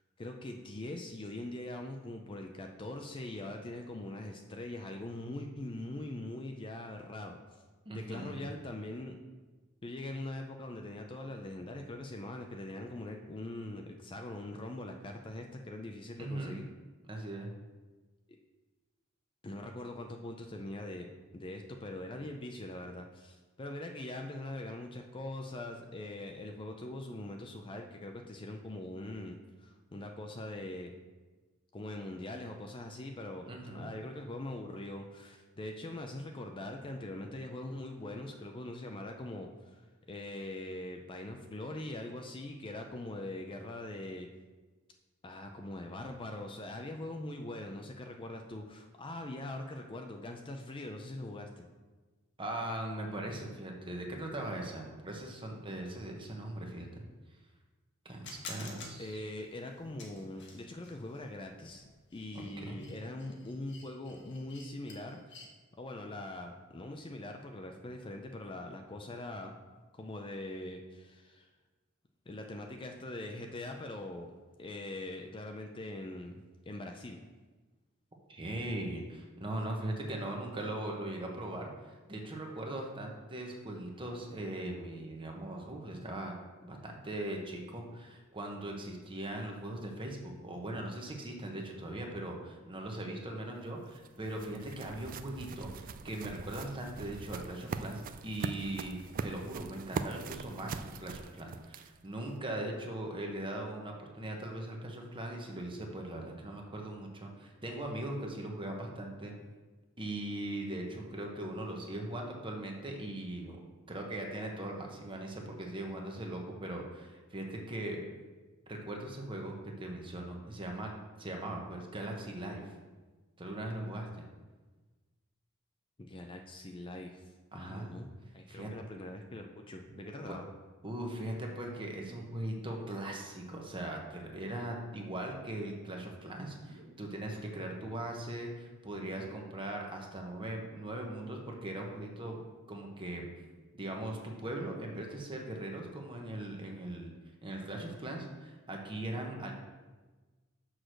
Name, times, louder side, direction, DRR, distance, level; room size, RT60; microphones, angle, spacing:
voice 1, 0.2-7.4 7.9-9.2 9.8-16.6 19.4-21.1 21.3-30.9 31.7-44.3 45.2-51.7 59.0-61.8 62.1-65.4 65.7-69.5 69.9-71.5 72.3-74.3 74.6-77.3 126.0-128.1 128.3-130.5, left 1 dB, 25° left, 3 dB, 0.5 m, -42 dB
voice 2, 7.8-8.5 16.2-16.6 17.1-17.5 33.5-33.9 52.4-57.0 58.0-59.2 62.3-62.8 78.3-81.7 82.1-86.3 86.6-109.3 110.0-118.0 118.7-120.9 121.2-122.6 123.4-124.2 127.5-127.9 128.5-128.7 130.3-130.4 130.8-142.4 142.7-143.3 143.7-147.1 147.4-149.5, right 1 dB, 25° right, 1 dB, 1.1 m, -40 dB
sound 1, 58.2-65.5, left 3 dB, 60° left, 1.2 m, -51 dB
sound 2, 93.6-102.1, right 5 dB, 40° right, 0.3 m, -42 dB
sound 3, 127.5-128.2 129.8-130.5 131.9-132.6 134.2-134.9 136.5-137.2 138.8-139.5, right 2 dB, 70° right, 1.1 m, -57 dB
6.3 x 4.8 x 6.3 m, 1.3 s
head